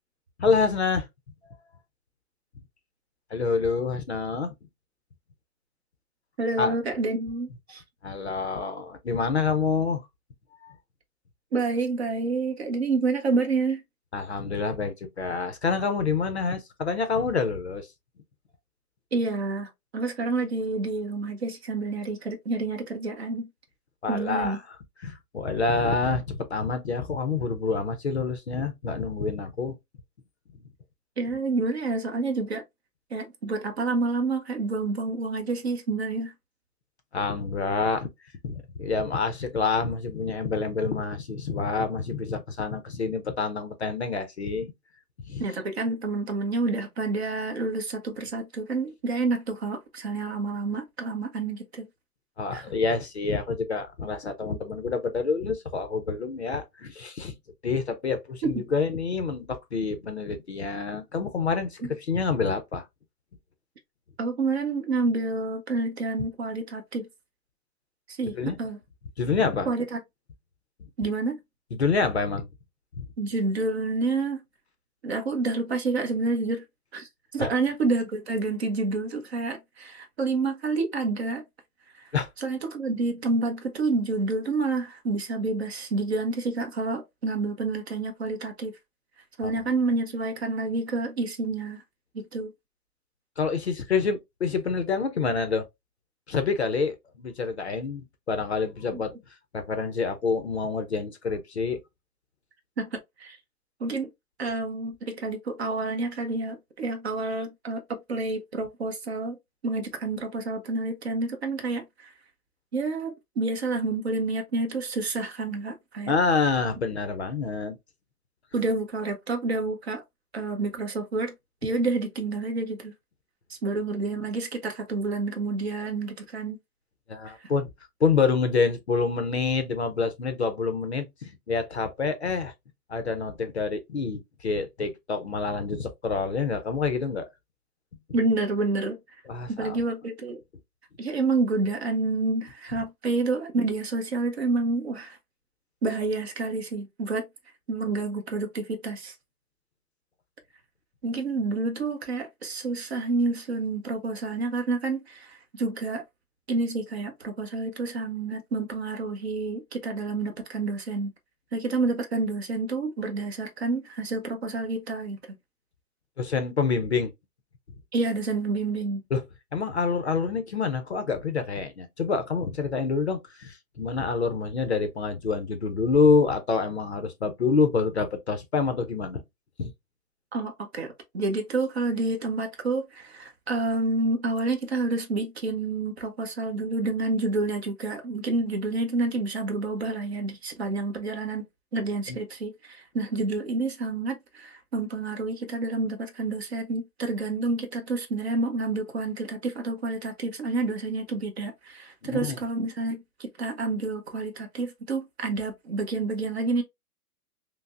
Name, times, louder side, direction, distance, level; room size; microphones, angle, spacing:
voice 1, 0.4-1.1 3.3-4.5 6.6-6.8 8.0-10.0 10.6-10.7 14.1-17.9 24.0-24.6 25.0-29.8 37.1-38.1 38.4-44.7 45.3-45.4 52.4-57.3 57.6-62.8 68.3-68.6 69.2-69.7 71.7-72.5 73.0-73.1 77.4-77.5 82.1-82.3 89.4-89.7 93.4-95.7 96.3-99.2 99.5-101.8 116.1-117.8 127.1-127.7 128.0-132.5 132.9-137.3 139.3-139.9 166.2-167.1 169.1-169.2 169.5-179.2 179.6-179.7 192.1-192.2 202.0-202.4, left 4 dB, 45° left, 0.5 m, -27 dB
voice 2, 6.4-7.8 11.5-13.8 19.1-23.5 24.1-24.6 31.2-32.6 33.1-36.3 45.4-51.9 52.5-52.6 58.4-58.6 64.2-67.1 68.1-68.8 69.7-70.0 71.0-71.4 73.2-74.4 75.0-76.6 76.9-81.4 81.9-82.0 82.4-88.7 89.4-91.8 92.1-92.5 98.9-99.0 102.8-103.4 103.8-104.1 104.4-107.8 108.1-109.4 109.6-112.1 112.7-116.1 118.5-120.0 120.3-121.3 121.6-122.9 123.5-126.6 127.4-127.5 138.1-139.0 139.5-140.4 141.0-145.2 145.8-147.2 147.7-149.1 151.0-156.0 156.5-161.1 161.5-165.2 167.9-169.0 180.3-191.4 191.7-206.6, right 3 dB, 40° right, 0.7 m, -29 dB
5.6 x 2.0 x 2.4 m
hypercardioid pair, 180°, 47 cm